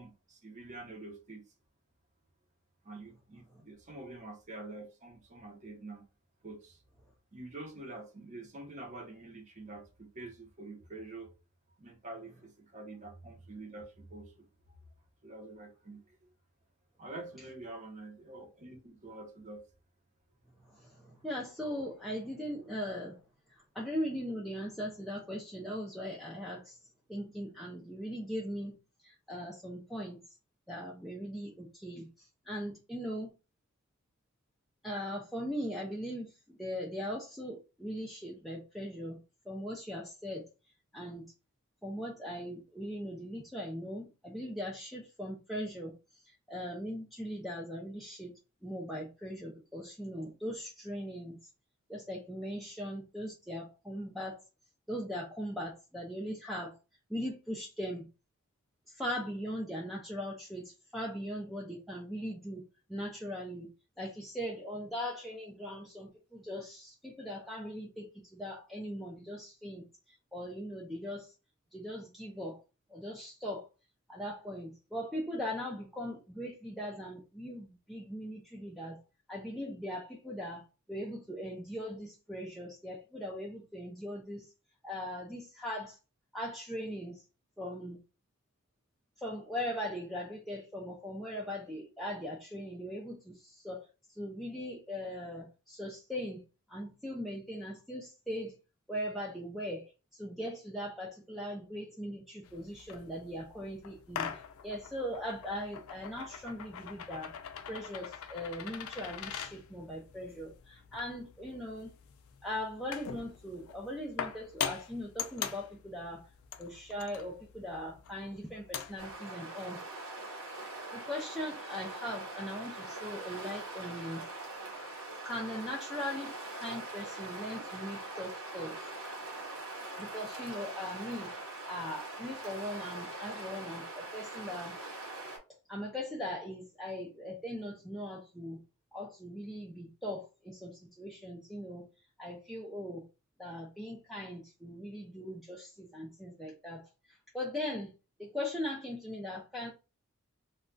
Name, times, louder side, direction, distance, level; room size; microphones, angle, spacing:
voice 1, 0.0-1.4 2.8-6.1 6.4-6.8 7.3-11.3 11.8-14.8 15.2-16.3 17.0-19.6, right 2 dB, 35° right, 0.6 m, -47 dB
voice 2, 20.6-23.2 23.5-26.8 27.1-28.8 29.0-30.2 30.7-33.3 34.8-39.2 39.5-40.5 40.9-41.3 41.8-48.3 48.6-51.4 51.9-54.4 54.9-56.8 57.1-58.1 58.9-62.6 62.9-63.7 64.0-71.3 71.7-72.6 72.9-73.7 74.1-79.0 79.3-80.6 80.9-84.5 84.8-86.0 86.3-87.2 87.6-88.0 89.2-93.9 94.2-96.4 96.7-98.5 98.9-107.3 107.7-111.9 112.4-116.3 116.6-119.8 120.9-124.2 125.2-128.9 130.0-131.3 131.7-134.8 135.7-138.6 138.9-141.9 142.2-143.0 143.4-146.8 147.1-147.9 148.2-149.7, equal, ahead, 0.4 m, -40 dB
sound 1, 102.5-119.2, left 8 dB, 75° left, 0.4 m, -43 dB
sound 2, 119.0-135.4, right 2 dB, 75° right, 1.0 m, -42 dB
2.2 x 2.2 x 3.7 m
head